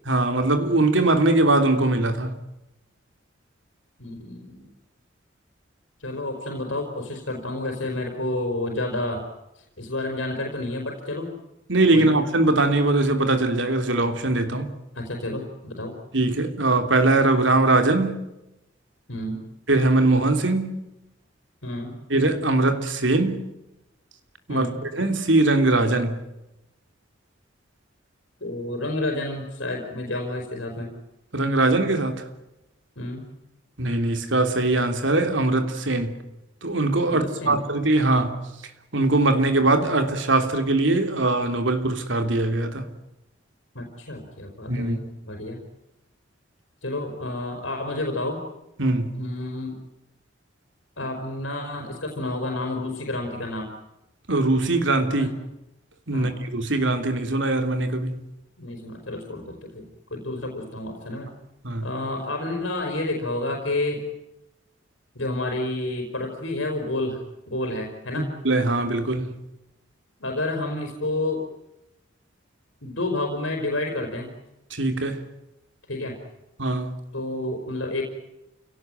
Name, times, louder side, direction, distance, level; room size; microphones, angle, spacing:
voice 1, 0.0-2.4 11.7-14.7 16.1-18.2 19.7-20.8 22.1-23.5 24.5-26.1 31.3-32.2 33.8-36.1 36.6-38.5 38.9-42.9 44.7-45.0 48.8-49.2 54.3-55.3 56.1-58.2 61.6-61.9 68.1-69.4 74.7-75.2 76.6-76.9, right 2 dB, 80° right, 3.3 m, -21 dB
voice 2, 4.0-4.7 6.0-9.2 9.6-11.3 11.9-12.2 14.9-16.0 19.1-19.5 21.6-21.9 24.5-24.8 28.4-30.9 33.0-33.3 37.1-37.6 43.7-45.6 46.8-48.4 49.1-49.8 51.0-53.7 55.1-55.3 56.1-56.3 58.6-61.3 61.8-64.0 65.1-68.3 70.2-71.4 72.8-74.3 75.9-76.2 77.1-78.0, left 2 dB, 90° left, 4.9 m, -30 dB
29.5 x 18.0 x 9.3 m
head